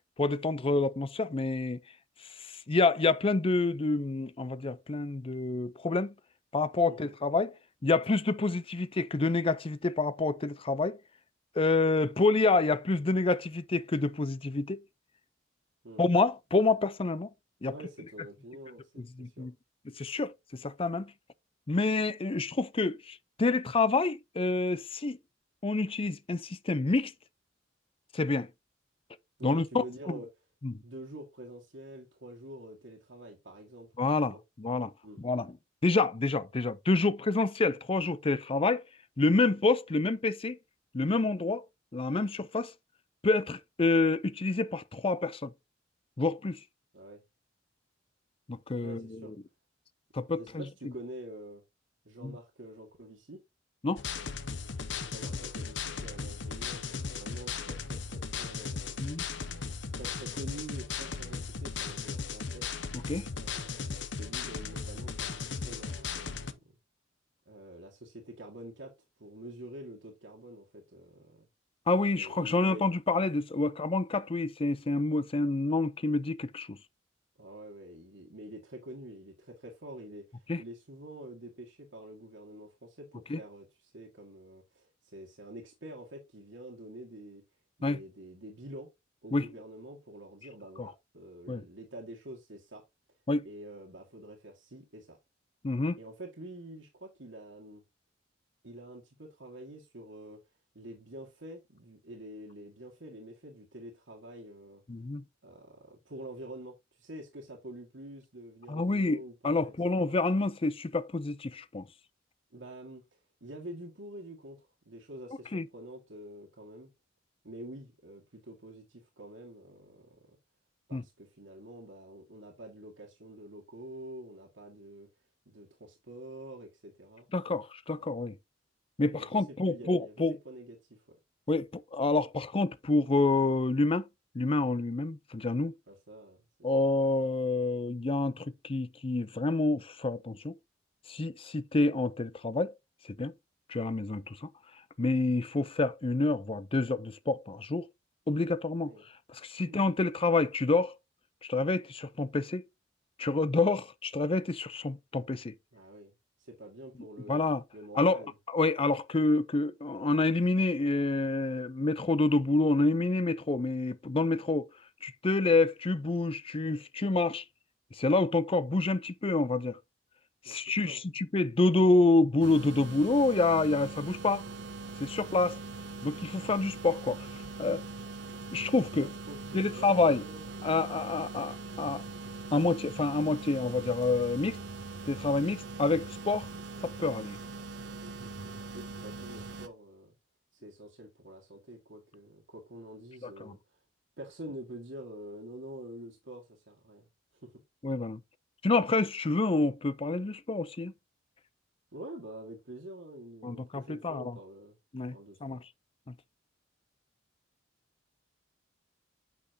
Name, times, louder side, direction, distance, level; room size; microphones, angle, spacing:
voice 1, 0.2-1.8 2.7-6.1 6.5-7.5 7.8-11.0 11.6-14.8 16.0-17.3 17.6-17.7 19.0-19.5 20.0-21.1 21.7-25.2 25.6-27.1 28.1-28.5 29.4-30.2 30.6-30.8 34.0-34.9 35.2-35.5 35.8-38.8 39.2-40.6 40.9-41.6 41.9-42.7 43.2-45.5 46.2-46.6 48.5-49.3 50.1-50.6 52.2-52.4 53.8-54.0 59.0-59.2 63.1-63.3 71.9-76.8 80.5-80.6 83.3-83.4 87.8-88.0 89.3-89.5 90.8-90.9 91.5-91.6 93.3-93.5 95.6-96.0 104.9-105.2 108.7-111.9 115.5-115.7 120.9-121.0 127.3-128.4 129.0-130.4 131.5-134.1 134.3-135.7 136.6-140.5 141.1-142.7 143.1-143.3 143.7-144.5 145.0-147.9 148.3-148.9 149.3-150.9 151.4-152.6 153.2-155.5 157.3-157.6 157.9-158.2 158.5-164.7 165.0-167.4 168.0-169.8 170.5-174.5 175.0-175.6 176.0-177.3 177.6-177.8 178.5-179.1 179.5-180.2 180.6-182.0 182.5-184.6 185.1-186.5 186.8-187.4 193.2-193.6 197.8-198.2 198.6-200.9 203.4-204.4 204.9-205.2 205.4-205.6, left 3 dB, 30° left, 0.5 m, -28 dB
voice 2, 17.6-19.5 29.4-30.3 30.8-33.9 34.2-34.4 35.0-35.2 46.9-47.2 48.8-49.3 50.3-51.6 52.0-53.4 55.1-59.0 59.9-62.7 63.3-66.5 67.4-68.9 69.2-71.5 72.1-72.9 77.4-87.4 87.8-88.9 89.2-92.8 93.4-95.2 96.0-97.8 98.6-100.4 100.7-104.8 105.4-110.1 112.5-116.9 117.4-120.4 120.9-125.1 125.4-127.3 129.1-131.2 135.9-136.4 136.8-136.9 148.7-149.0 149.6-149.8 155.7-156.1 156.4-157.4 157.7-158.3 170.4-171.0 175.2-175.4 179.0-180.8 188.0-188.3 188.7-190.1 190.5-193.8 194.2-197.6 201.9-204.8 205.1-205.6, right 1 dB, 90° right, 1.8 m, -47 dB
sound 1, 54.0-66.5, left 5 dB, 70° left, 0.9 m, -37 dB
sound 2, 172.4-189.7, right 3 dB, 65° right, 1.0 m, -42 dB
8.5 x 6.0 x 2.7 m
head